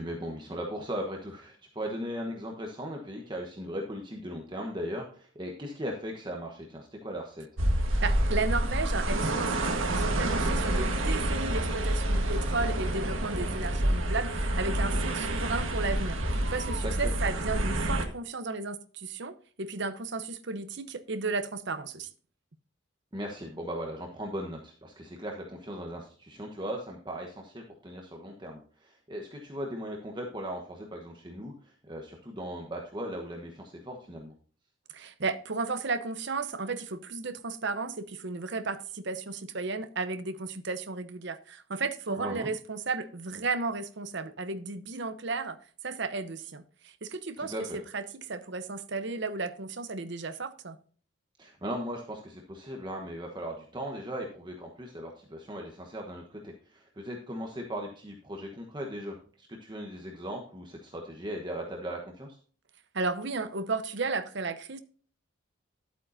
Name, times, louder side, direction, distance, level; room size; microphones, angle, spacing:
voice 1, 0.0-7.5 16.8-17.4 23.1-34.3 42.1-42.5 47.4-47.8 51.4-62.4, equal, 20° right, 1.1 m, -38 dB
sound 1, 7.6-18.1, right 1 dB, 75° right, 1.4 m, -28 dB
voice 2, 8.0-22.1 34.9-45.6 45.8-50.8 62.9-64.8, right 3 dB, 55° right, 0.8 m, -34 dB
11.5 x 8.3 x 2.6 m
head